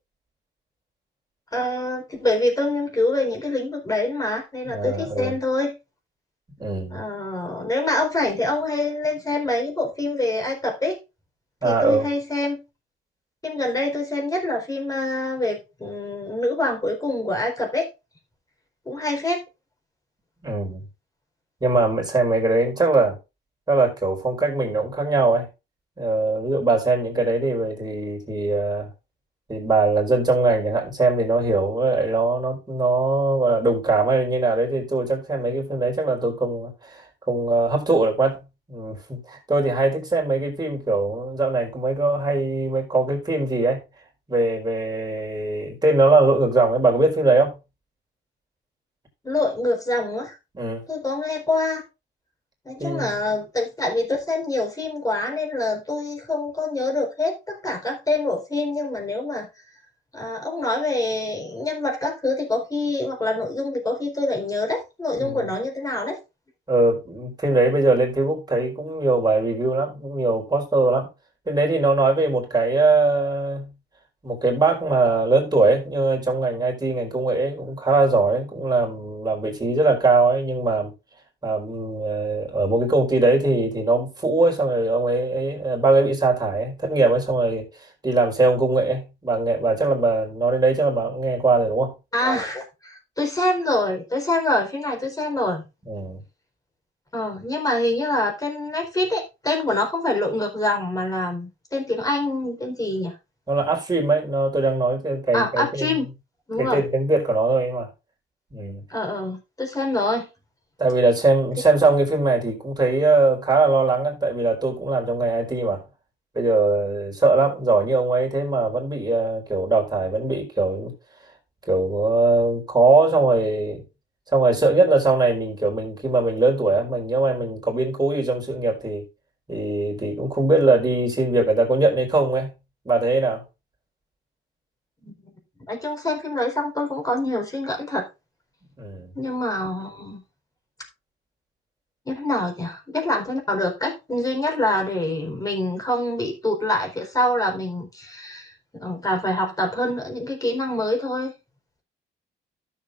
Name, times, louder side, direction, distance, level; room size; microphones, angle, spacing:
voice 1, 1.5-5.7 6.9-11.0 11.6-12.6 13.4-17.9 18.9-19.4 49.2-50.4 50.9-51.8 52.6-59.5 60.1-66.2 92.1-95.6 97.1-103.1 105.3-106.1 106.5-106.8 108.9-110.3 135.0-135.3 135.7-138.1 139.1-140.2 142.1-151.3, left 2 dB, 15° left, 4.3 m, -25 dB
voice 2, 4.7-5.4 6.6-7.0 11.6-12.1 20.4-20.8 21.6-23.1 23.7-25.5 26.0-28.9 29.5-38.4 38.7-43.8 44.3-47.6 50.5-50.8 52.8-53.1 65.2-65.5 66.7-71.1 71.5-73.7 74.2-80.9 81.4-87.6 88.0-91.9 95.9-96.2 103.5-106.0 106.6-107.9 108.5-108.8 110.8-115.8 116.3-120.9 121.7-123.8 124.3-129.0 129.5-132.5 132.8-133.4 138.8-139.1, right 3 dB, 20° right, 4.4 m, -21 dB
13.0 x 7.4 x 2.5 m
cardioid pair, 90°, 20 cm